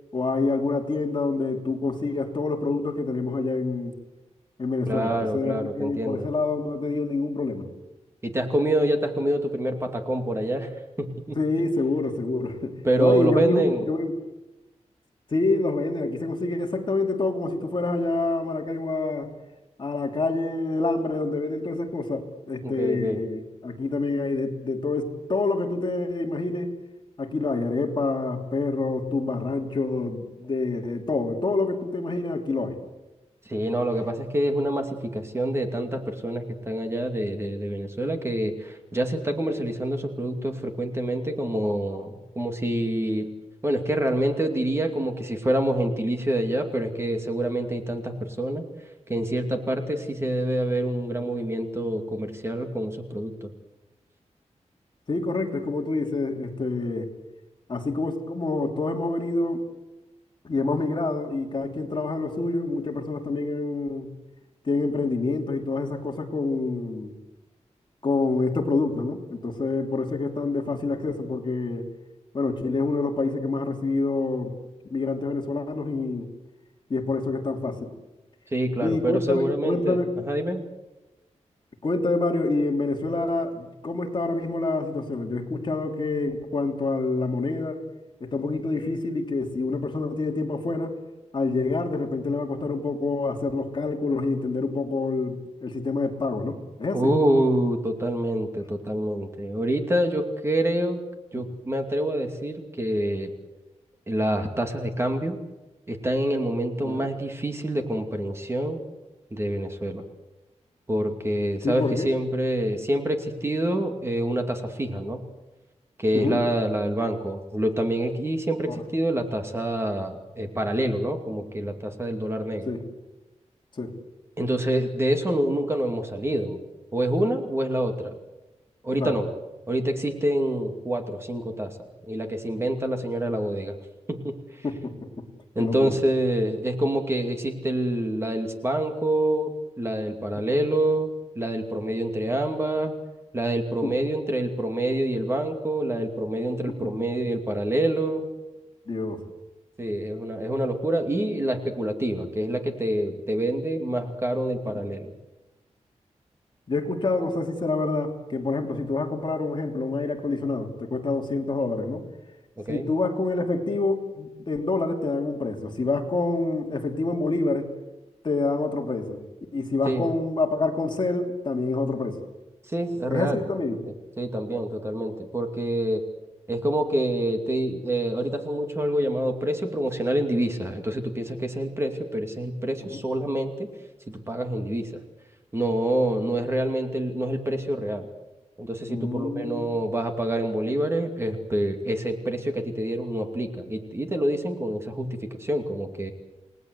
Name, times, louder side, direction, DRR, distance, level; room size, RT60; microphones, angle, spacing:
voice 1, 0.1-4.0 4.6-7.7 11.3-14.1 15.3-19.3 19.8-26.7 27.2-32.8 55.1-57.1 57.7-59.6 60.4-64.1 64.6-67.1 68.0-71.9 72.3-74.5 74.9-76.3 76.9-77.9 78.8-80.1 81.8-87.8 88.2-90.9 91.3-97.1 106.8-107.1 111.6-112.1 116.1-116.4 118.7-118.8 122.7-122.8 123.8-123.9 129.0-129.2 134.6-135.2 135.6-136.0 143.8-144.0 146.7-147.1 148.9-149.2 156.7-162.1 162.7-167.7 168.2-169.2 169.5-172.2 173.1-173.8 182.9-183.0 188.9-189.8, left 3 dB, 40° left, 2 dB, 3.0 m, -27 dB
voice 2, 4.9-6.3 8.2-10.7 11.0-11.4 12.8-13.9 22.6-23.2 33.5-43.3 43.6-48.6 49.1-53.5 78.5-80.0 80.2-80.6 96.9-101.0 101.3-103.3 104.1-105.4 105.9-108.8 109.3-110.0 110.9-115.2 116.0-122.7 124.4-126.6 126.9-128.2 128.8-129.3 129.7-131.8 132.1-133.8 134.1-134.6 135.5-142.9 143.3-148.3 149.8-155.1 162.6-162.8 169.9-170.1 172.7-173.4 174.2-176.0 176.5-183.7 184.1-184.9 185.5-188.1 188.6-196.1, right 1 dB, 20° right, 4 dB, 2.5 m, -26 dB
29.5 x 19.0 x 8.1 m, 1.1 s
wide cardioid pair, 170°, 12 cm